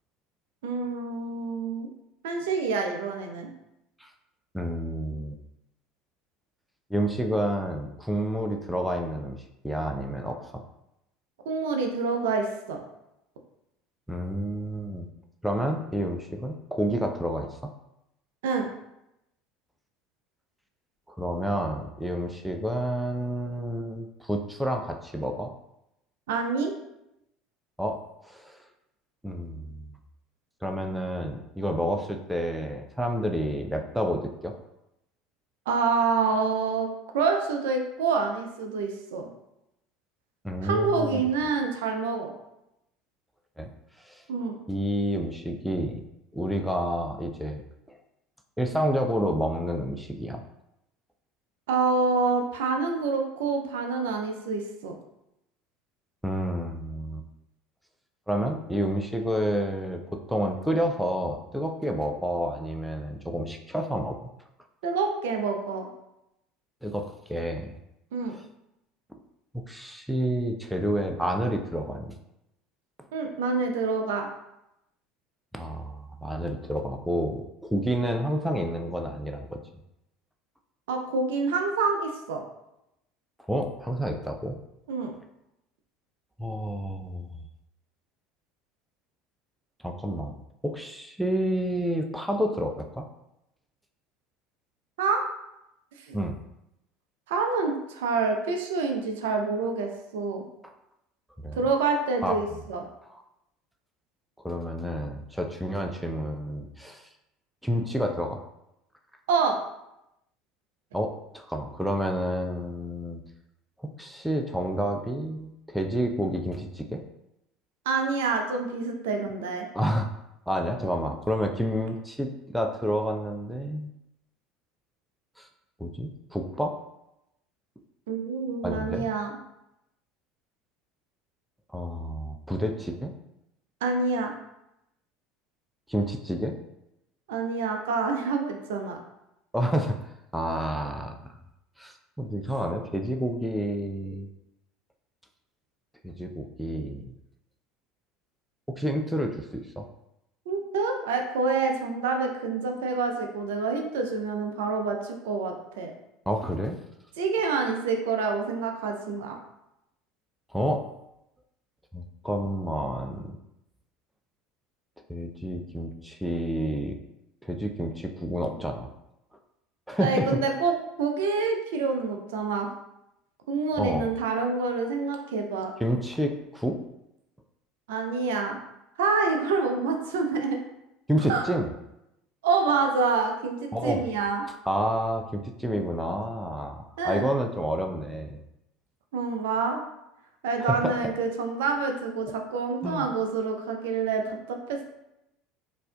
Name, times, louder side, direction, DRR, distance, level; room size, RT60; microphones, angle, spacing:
voice 1, 0.6-1.9 2.2-3.5 11.5-12.8 18.4-18.7 26.3-26.7 35.7-36.9 37.1-39.3 40.6-42.3 44.3-44.6 51.7-55.0 64.8-65.9 68.1-68.3 73.1-74.3 80.9-82.4 84.9-85.1 95.0-95.2 96.1-96.2 97.3-100.4 101.6-102.8 109.3-109.6 117.9-119.7 128.1-129.3 133.8-134.3 137.3-139.0 150.5-155.9 157.2-159.4 170.0-172.7 173.5-175.7 177.9-178.6 179.0-180.6 181.3-181.4 182.4-184.4 187.0-187.2 189.1-189.8 190.4-194.8, right 4 dB, 75° right, 4 dB, 0.4 m, -27 dB
voice 2, 4.5-5.4 6.9-9.4 9.6-10.6 14.1-15.1 15.4-17.5 21.2-25.5 27.8-28.0 28.3-28.6 29.2-29.9 30.6-34.5 40.4-41.2 43.6-43.7 44.1-44.2 44.7-46.1 46.3-47.6 47.9-48.0 48.6-50.4 56.2-57.2 58.3-64.3 66.8-67.7 69.7-72.1 75.5-79.6 83.5-84.6 86.4-87.3 89.8-90.3 90.6-93.1 96.1-96.4 101.4-101.6 102.2-102.4 103.1-103.2 104.4-107.1 107.6-108.4 110.9-113.2 113.8-117.0 119.7-120.1 120.5-123.9 125.4-125.5 125.8-126.8 128.6-129.1 131.7-133.1 135.9-136.6 139.5-140.0 140.3-141.4 141.8-144.3 146.0-147.1 148.7-149.9 156.3-156.8 160.5-160.8 161.9-163.4 165.1-167.0 167.4-168.9 169.9-170.4 173.8-174.1 175.8-176.8 181.1-181.7 183.7-184.1 184.7-188.4 190.6-191.0 192.8-193.1, equal, 5° right, 3 dB, 0.4 m, -29 dB
4.2 x 2.6 x 2.2 m, 0.85 s
hypercardioid pair, 70°, 0 cm